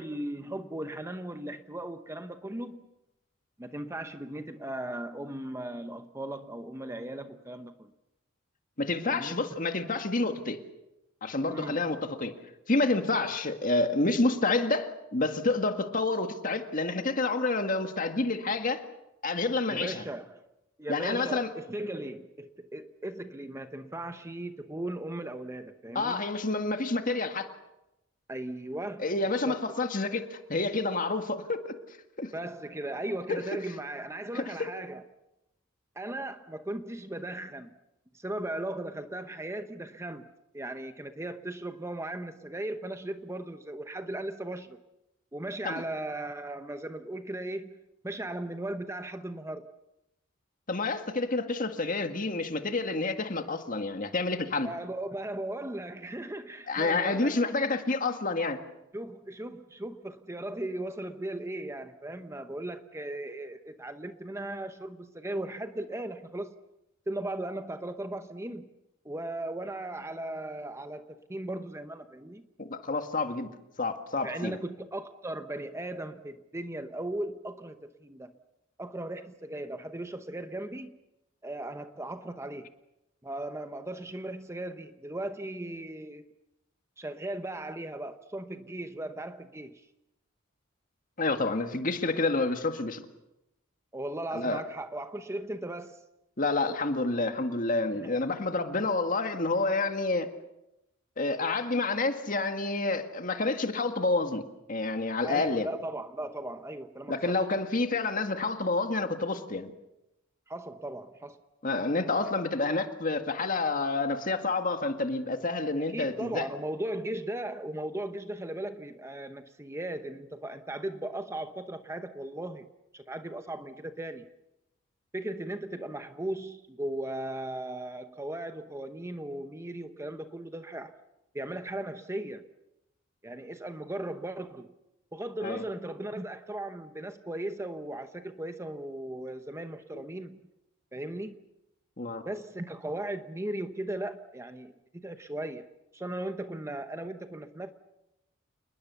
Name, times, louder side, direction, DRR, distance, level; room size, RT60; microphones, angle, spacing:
voice 1, 0.0-2.9 3.6-7.9 9.0-9.4 11.4-11.8 19.7-20.4 20.8-26.2 28.3-29.1 29.4-29.9 32.3-35.0 36.0-37.8 38.1-40.3 40.5-44.8 45.3-49.6 54.6-57.4 58.9-66.5 67.1-68.7 69.0-72.4 74.2-78.3 78.8-81.0 81.4-82.7 83.2-86.2 87.0-89.8 93.9-96.0 98.0-98.2 105.2-107.4 110.5-111.4 115.9-122.7 122.9-124.3 125.1-130.9 131.3-132.5 133.2-134.7 135.1-140.4 140.9-141.4 142.2-147.7, right 1 dB, 15° right, 9 dB, 0.9 m, -37 dB
voice 2, 8.8-10.6 11.2-12.3 12.7-18.8 19.2-20.0 20.9-21.5 26.0-27.5 29.0-31.6 32.2-32.3 33.3-33.4 34.3-34.7 45.6-45.8 50.7-54.7 56.7-58.6 72.6-73.5 73.8-74.6 91.2-93.0 94.3-94.6 96.4-100.3 101.2-105.7 107.1-109.7 111.6-116.5 135.4-135.6 139.9-140.0 142.0-142.2, left 3 dB, 40° left, 7 dB, 1.9 m, -29 dB
28.5 x 20.5 x 7.0 m, 0.91 s
head